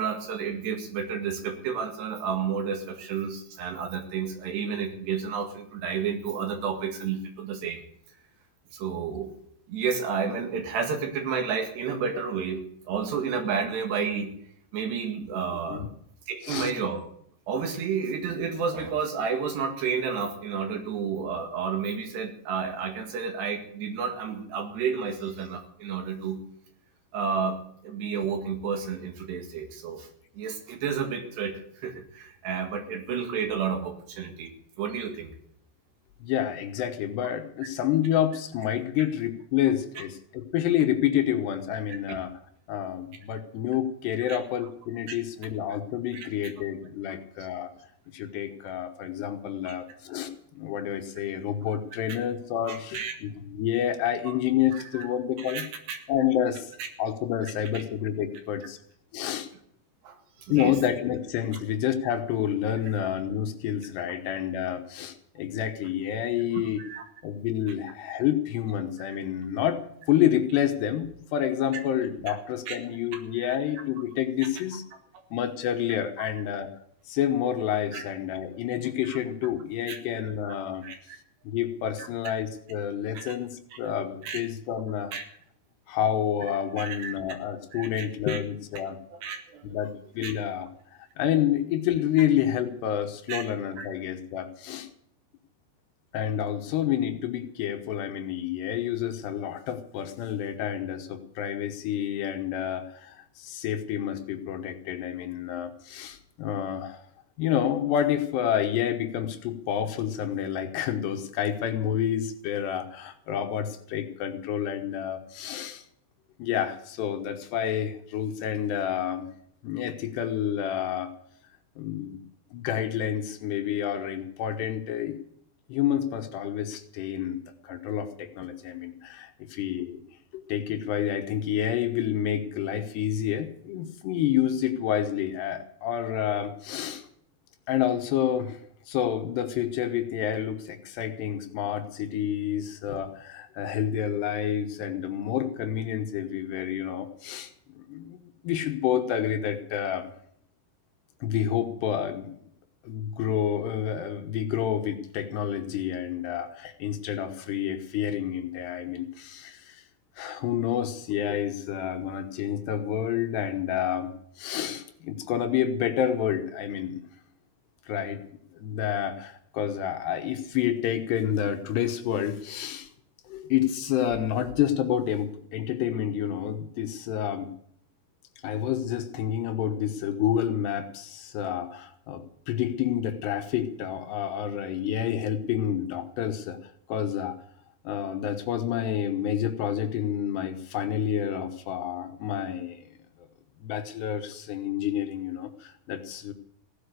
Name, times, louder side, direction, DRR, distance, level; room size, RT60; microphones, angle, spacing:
voice 1, 0.0-7.8 8.7-9.3 9.7-14.3 14.7-15.9 16.3-17.0 17.5-26.4 27.1-30.1 30.4-34.5 34.8-35.3 42.1-42.2 44.3-44.4 45.1-45.2 46.4-46.5 49.7-49.8 52.1-52.2 52.7-53.1 54.3-54.4 54.7-55.1 55.4-56.0 57.4-57.5 60.0-60.8 66.5-67.0 69.0-69.1 72.3-72.4 72.7-72.8 73.1-73.6 76.2-76.3 77.9-78.0 79.1-79.2 79.9-80.0 80.8-81.2 82.0-82.1 83.1-83.4 84.2-84.4 85.1-85.2 86.8-87.1 87.7-88.4 89.2-89.7 90.2-90.3 93.3-93.4 93.8-93.9, right 6 dB, 70° right, 4 dB, 3.9 m, -31 dB
voice 2, 36.2-42.4 42.7-47.7 48.1-55.6 56.1-56.7 57.0-58.8 59.1-59.5 60.5-66.8 67.2-74.8 75.3-76.7 77.1-80.9 81.4-85.1 85.9-89.0 89.6-90.7 91.2-94.9 96.1-107.0 107.4-115.8 116.4-119.3 119.6-121.1 121.8-122.2 122.5-125.2 125.7-130.0 130.3-137.1 137.7-138.6 138.9-150.1 151.2-152.3 152.8-159.8 160.2-167.0 167.9-168.2 168.5-172.9 173.3-177.5 178.4-187.3 187.8-192.8 193.6-196.3, left 10 dB, 75° left, 7 dB, 3.1 m, -29 dB
16.0 x 11.0 x 6.8 m, 0.69 s
omnidirectional pair, 5.2 m